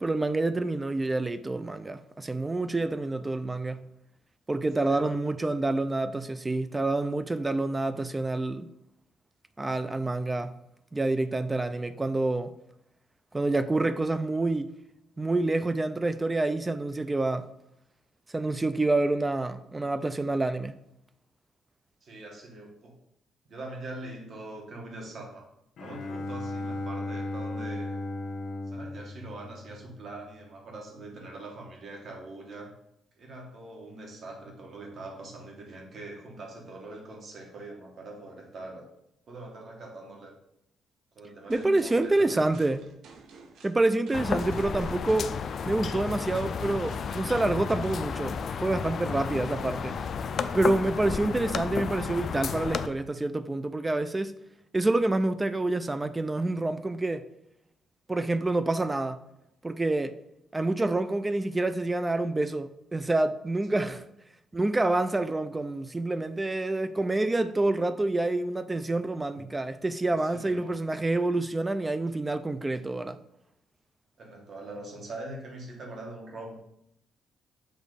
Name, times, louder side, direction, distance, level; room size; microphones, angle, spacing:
voice 1, 0.0-3.9 4.5-8.7 9.6-10.5 10.9-12.5 13.3-14.7 15.2-17.4 18.3-20.8 41.5-42.8 43.6-45.3 45.7-50.0 50.5-54.4 54.7-57.2 58.1-59.2 59.6-60.1 60.5-64.0 64.5-73.2, right 2 dB, 20° right, 0.4 m, -27 dB
voice 2, 4.8-5.1 22.0-22.9 23.5-25.4 25.8-28.0 28.7-32.7 33.2-38.9 39.3-40.3 41.1-42.6 63.7-64.0 70.1-70.8 74.2-76.6, right 2 dB, 55° right, 1.9 m, -43 dB
Bowed string instrument, 25.8-30.1, left 2 dB, 70° left, 0.8 m, -36 dB
sound 1, 41.5-48.1, right 4 dB, 75° right, 0.9 m, -53 dB
sound 2, 44.1-52.9, left 6 dB, 55° left, 0.4 m, -32 dB
6.5 x 3.1 x 5.0 m
cardioid pair, 90°, 0 cm